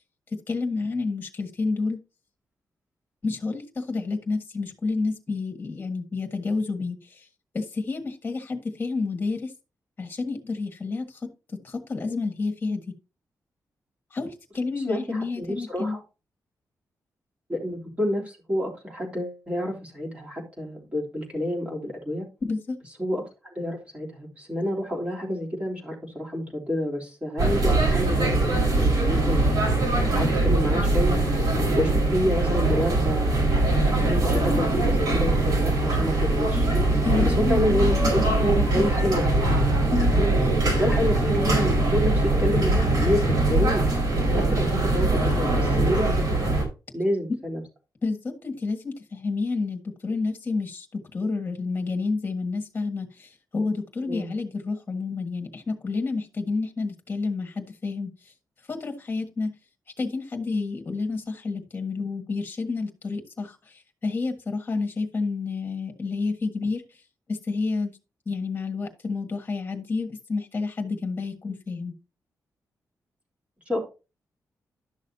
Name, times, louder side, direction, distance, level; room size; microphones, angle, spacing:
voice 1, 0.5-2.0 3.2-7.3 7.5-9.5 10.0-11.3 11.6-12.9 14.1-16.0 22.5-22.8 37.0-38.1 38.4-38.9 39.9-40.2 48.0-58.1 58.7-59.5 60.0-66.8 67.3-67.9 68.2-71.9, left 3 dB, 30° left, 1.5 m, -29 dB
voice 2, 14.9-16.0 17.5-22.3 23.0-23.2 23.5-29.4 30.1-31.2 31.7-33.5 33.9-36.6 37.2-39.4 40.1-40.4 40.6-43.8 44.4-46.4 46.9-47.6 54.1-54.3 73.7-73.8, left 1 dB, 20° right, 3.2 m, -28 dB
sound 1, 27.4-46.6, right 2 dB, 80° right, 4.7 m, -22 dB
11.5 x 6.3 x 2.8 m
wide cardioid pair, 150°, 6 cm